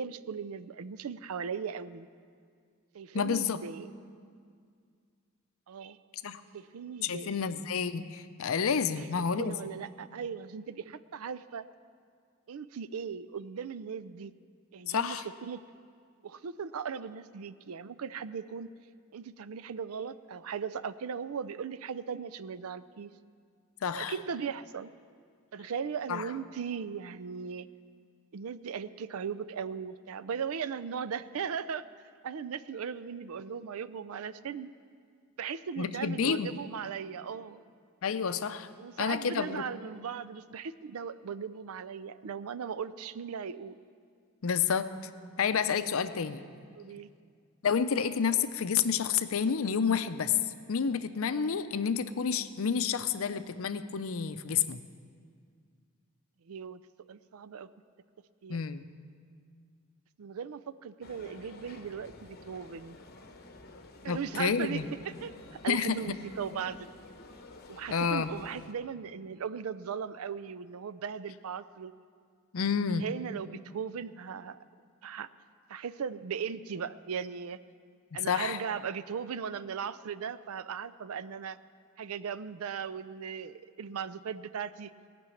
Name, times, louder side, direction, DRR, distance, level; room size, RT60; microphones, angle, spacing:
voice 1, 0.0-2.1 2.9-3.9 5.7-6.0 6.5-7.4 8.9-11.7 12.5-14.3 14.7-15.6 16.2-18.7 19.1-23.1 23.9-24.9 25.5-27.7 28.3-31.9 32.2-34.7 35.4-37.6 38.8-43.8 46.8-47.1 56.4-56.8 57.1-57.7 58.4-58.6 60.2-63.0 64.0-64.8 65.2-66.9 67.7-71.9 73.0-74.6 75.0-75.3 75.7-77.6 78.1-81.6 82.0-84.9, right 6 dB, 80° right, 15 dB, 0.4 m, -38 dB
voice 2, 3.1-3.6 6.2-6.4 7.0-9.6 14.9-15.3 23.8-24.1 26.1-26.2 35.8-36.5 38.0-38.7 39.0-39.6 44.4-44.9 45.4-46.4 47.6-50.4 50.7-54.8 58.5-58.8 64.0-64.9 65.7-66.1 67.9-68.3 72.5-73.0 78.3-78.6, left 6 dB, 70° left, 11 dB, 0.6 m, -29 dB
sound 1, 61.0-68.7, left 2 dB, 45° left, 1.0 m, -51 dB
18.0 x 6.1 x 8.4 m, 2.1 s
head